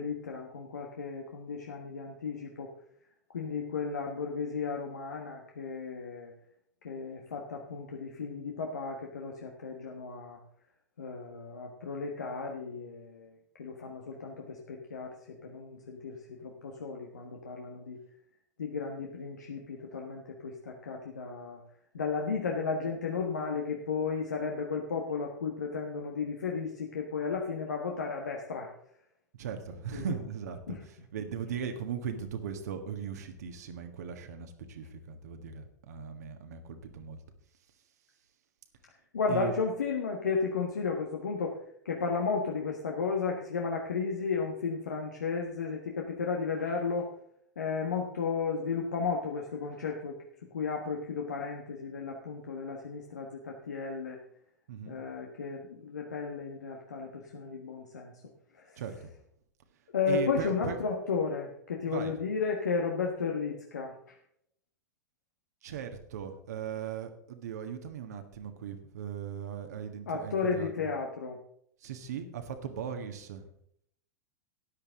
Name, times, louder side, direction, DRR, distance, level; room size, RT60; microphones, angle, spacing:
voice 1, 0.0-2.7 3.3-6.3 6.8-10.4 11.0-13.3 13.6-18.0 18.6-21.6 21.9-28.7 29.9-30.0 30.7-30.8 39.1-41.6 41.8-47.1 47.6-50.2 50.5-54.2 54.8-58.1 58.5-58.8 59.9-64.2 70.1-71.4, left 5 dB, 75° left, 1 dB, 1.5 m, -34 dB
voice 2, 29.3-37.2 39.3-39.6 54.7-55.0 58.8-59.1 60.1-60.8 61.8-62.2 65.6-70.9 71.8-73.4, right 7 dB, 65° right, 6 dB, 1.6 m, -38 dB
13.0 x 10.0 x 3.7 m, 0.70 s
figure-of-eight pair, 90°, 9 cm